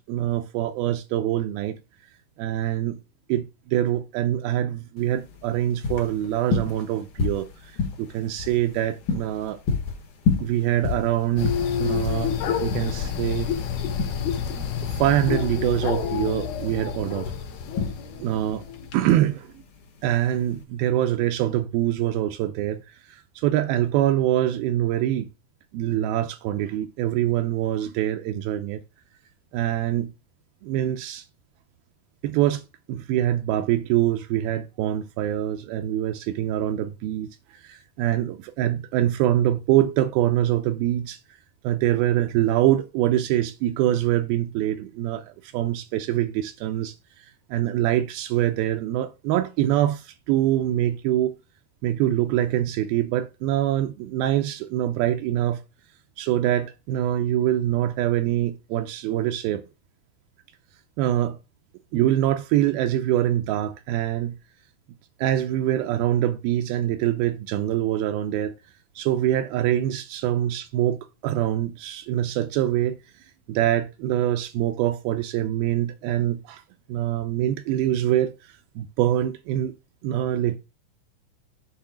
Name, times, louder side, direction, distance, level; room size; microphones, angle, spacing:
voice 1, 0.0-1.8 2.4-3.0 3.3-7.5 8.0-9.6 10.4-11.5 11.8-12.3 12.6-13.5 15.0-17.3 18.2-18.7 18.9-19.6 20.0-25.3 25.7-28.8 29.5-30.1 30.6-31.2 32.2-32.6 32.9-37.3 37.6-41.2 41.6-46.9 47.5-51.3 51.8-55.6 56.2-59.6 61.0-61.4 61.9-64.4 65.2-68.5 69.0-73.0 73.5-76.6 76.9-79.7 80.0-80.6, right 12 dB, 85° right, 2.5 m, -24 dB
sound 1, 5.0-20.6, left 5 dB, 60° left, 2.7 m, -31 dB
sound 2, 11.4-19.0, left 7 dB, 80° left, 3.1 m, -28 dB
8.2 x 3.7 x 6.2 m
omnidirectional pair, 4.4 m